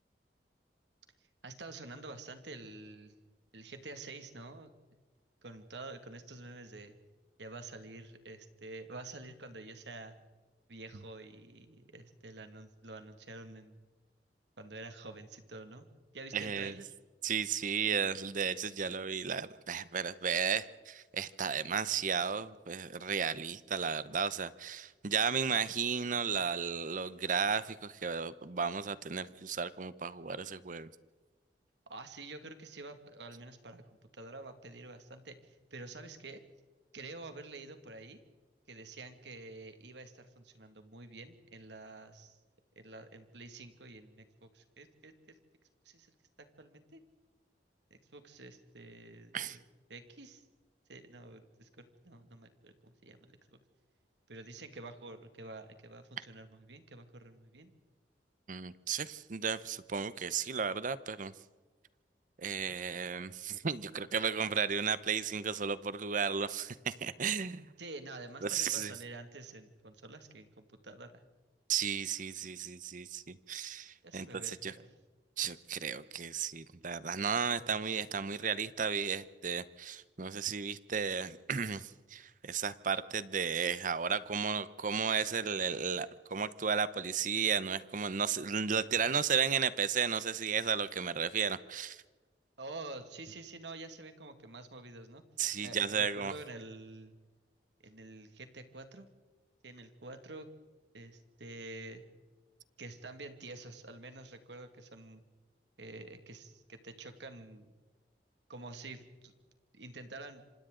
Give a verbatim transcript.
Ha estado sonando bastante el, el G T A seis, ¿no? Con todo, con estos memes de ya va a salir, este, va a salir cuando yo sea viejo y este lo, anun- lo anunciaron en- cuando era jovencito, ¿no? ¿Ya viste el Eh, tráiler? sí, sí, el- de hecho ya lo vi, la, ve- pero ve, está demasiado pues, realista, la verdad, o sea, ya me imagino la, los gráficos que vamos a tener que usar como para jugar ese juego. Ah, sí, yo creo que sí va, al menos para computadora va a pedir bastante, pero ¿sabes qué? Creo haber leído por ahí que decían que iba a estar funcionando muy bien en las en la en Play cinco y en Xbox. ¿Qué, qué- qué- Xbox es el que está actualmente? Xbox este X. Sí, no, Discord, no, no me acuerdo cómo se llama el Xbox. Pero dicen que va a jor- que va que va a funcionar muy bien, que va a correr muy bien. Mm, sí, ya, supongo que sí, la verdad, pero eh, yo creo que me compraría una Play cinco solo por jugarlo. Sí, no, además también va a salir Sí. antes en consolas que en computadora. Sí, sí, sí, sí, sí, sí. Ya se me ve Entonces yo, venir. yo creo que sí. La verdad, no, está muy, está muy realista. Vi, este, no sé si viste esas partes de ahora cómo, cómo es el, el- la- cómo actúa la policía. No es como, no se- literal no se ven en N P C. No sé si es a lo que me refiero. Oh, sí, sí, sí, no, ya se ven como que más movidos, ¿no? Sí, Me, ya se ve como. recuerdo en el en el G T cuatro, en el cuatro, este, que están bien tiesos, al menos recuerdo que son, eh, que, s- que te chocan como si t- intentaran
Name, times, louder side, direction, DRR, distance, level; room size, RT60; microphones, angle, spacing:
voice 1, 1.4-3.1 3.5-4.7 5.4-7.0 7.4-10.2 10.7-13.9 14.6-15.9 16.1-16.9 31.9-33.8 34.2-36.4 36.9-38.2 38.7-42.4 42.8-45.1 45.8-47.0 47.9-49.6 49.9-50.4 50.9-53.6 54.3-57.7 67.8-71.2 74.0-74.9 92.6-95.2 95.6-97.2 97.8-99.1 99.6-100.5 100.9-102.0 102.8-105.2 105.8-107.7 108.5-109.3 109.7-110.4, right 2 dB, 85° right, 7 dB, 2.1 m, -48 dB
voice 2, 16.3-16.8 17.2-30.9 49.3-49.6 58.5-61.3 62.4-67.7 68.4-68.9 71.7-74.7 75.4-92.0 95.4-96.3, right 6 dB, 50° right, 16 dB, 0.7 m, -34 dB
26.5 x 26.0 x 3.8 m, 1.3 s
head